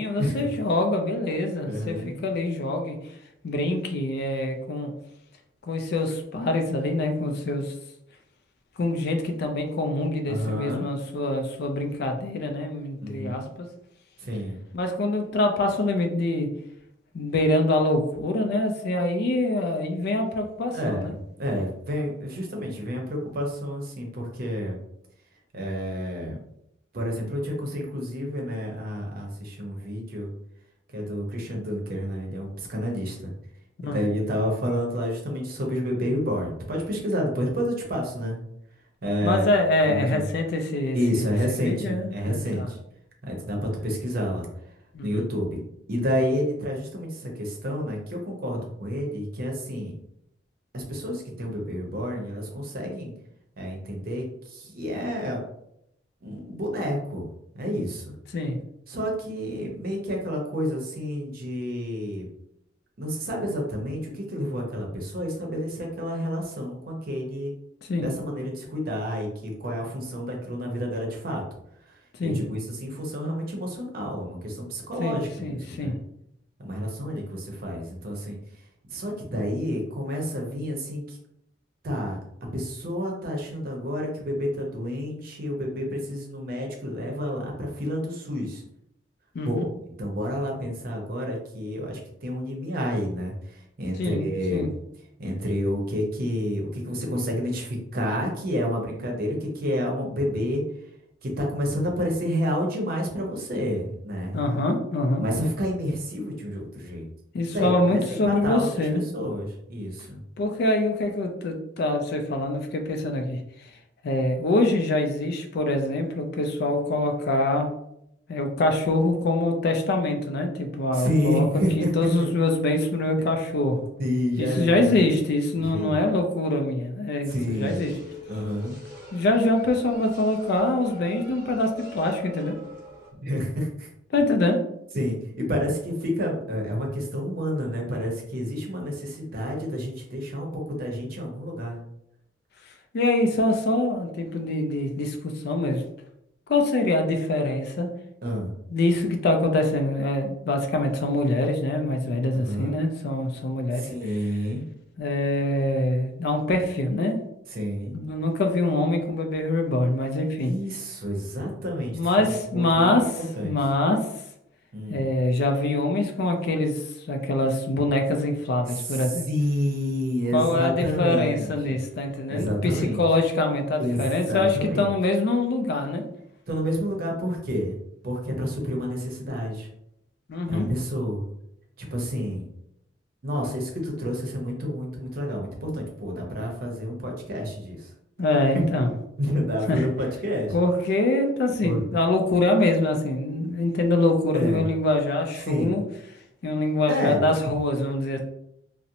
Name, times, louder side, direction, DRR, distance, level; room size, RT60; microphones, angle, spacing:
voice 1, 0.0-3.0 3.4-4.9 5.7-7.7 8.8-13.7 14.7-16.5 17.1-21.1 33.8-34.0 39.2-41.2 41.6-42.7 44.9-45.2 58.3-58.6 67.9-68.1 72.2-72.4 75.0-75.9 89.4-89.7 94.0-94.7 104.3-105.2 107.3-109.0 110.4-113.4 114.0-117.7 118.3-123.9 124.4-127.9 129.1-132.5 134.1-134.6 142.9-145.8 146.5-147.9 148.7-153.9 155.0-157.2 157.9-160.5 161.9-164.0 164.9-169.3 170.3-176.0 180.3-180.7 188.2-188.9 189.7-189.9 190.5-195.8 196.4-198.2, left 2 dB, 60° left, 5 dB, 0.3 m, -24 dB
voice 2, 1.7-2.2 10.3-10.9 13.0-13.5 14.2-14.6 20.7-24.8 25.5-26.4 26.9-30.3 30.9-33.3 33.8-38.4 39.0-39.5 39.9-40.2 40.9-42.8 43.2-44.5 45.0-45.6 45.9-49.9 50.7-53.1 53.6-55.4 56.2-57.3 57.5-58.1 58.9-62.3 63.0-67.5 67.9-71.4 72.2-76.0 76.6-78.4 78.9-81.2 81.8-82.2 82.5-88.6 89.4-89.7 90.0-94.7 95.2-100.6 101.2-104.4 105.2-107.1 107.5-110.2 120.9-122.2 124.0-125.1 125.6-126.0 127.3-127.8 128.3-128.8 133.2-133.9 134.9-141.8 148.2-148.5 152.3-152.8 153.7-154.6 157.5-158.0 160.4-162.2 162.5-162.9 163.2-163.5 164.7-165.0 168.7-168.9 169.3-171.8 172.3-173.0 173.8-174.9 176.5-177.8 178.0-179.7 180.4-181.3 181.8-182.5 183.2-187.9 189.2-190.5 191.6-191.8 194.3-194.7 195.5-195.7 196.9-197.2, equal, 55° right, 0 dB, 0.6 m, -29 dB
sound 1, 127.3-133.1, left 2 dB, 15° right, 0.9 m, -44 dB
2.5 x 2.0 x 2.8 m, 0.76 s
head